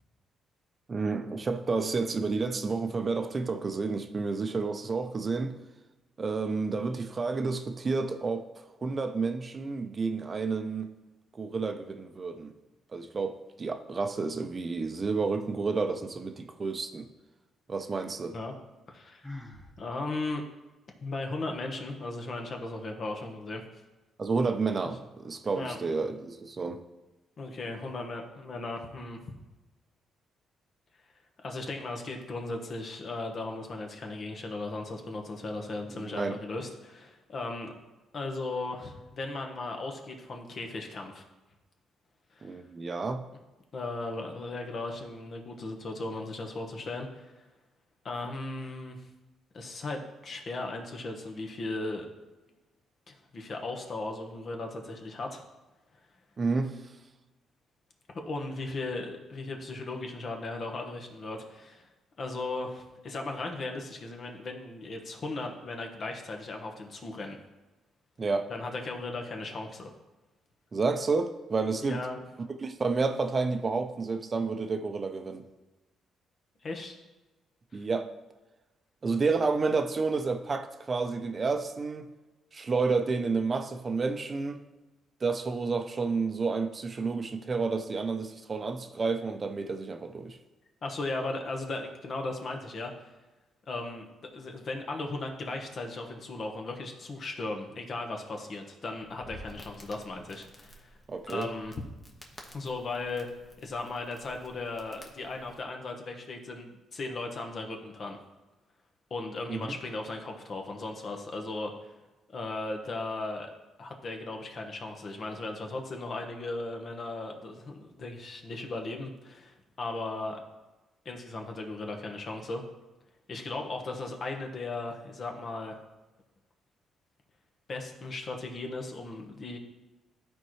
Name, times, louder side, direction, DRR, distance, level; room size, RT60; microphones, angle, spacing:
voice 1, 0.9-5.5 6.2-8.5 8.8-10.9 11.3-12.5 12.9-17.1 17.7-18.3 24.2-26.8 36.0-36.4 42.4-43.2 56.4-56.7 68.2-68.5 70.7-72.0 72.6-75.4 77.7-78.1 79.0-82.1 82.5-84.6 85.2-90.4 101.1-101.5 109.5-109.6, right 4 dB, 35° right, 8 dB, 0.6 m, -30 dB
voice 2, 18.9-19.3 19.8-20.4 21.0-23.6 25.6-25.8 27.4-29.3 30.9-31.0 31.4-37.7 38.1-41.3 42.3-42.6 43.7-47.5 48.0-49.1 49.5-52.1 53.1-55.4 58.1-61.9 62.2-67.4 68.5-69.9 71.8-72.2 76.6-77.0 77.7-77.9 90.8-93.1 93.7-94.1 94.3-101.0 101.3-101.7 102.5-103.3 103.6-108.2 109.1-111.9 112.3-113.5 113.8-120.4 121.0-122.6 123.3-125.8 127.7-129.6, left 2 dB, 50° left, 3 dB, 1.2 m, -37 dB
Sigh, 19.2-19.7, left 2 dB, 5° left, 1.2 m, -42 dB
Crackle, 99.0-105.6, left 1 dB, 25° left, 1.3 m, -52 dB
12.5 x 4.4 x 3.2 m, 1.1 s
cardioid pair, 90°, 0 cm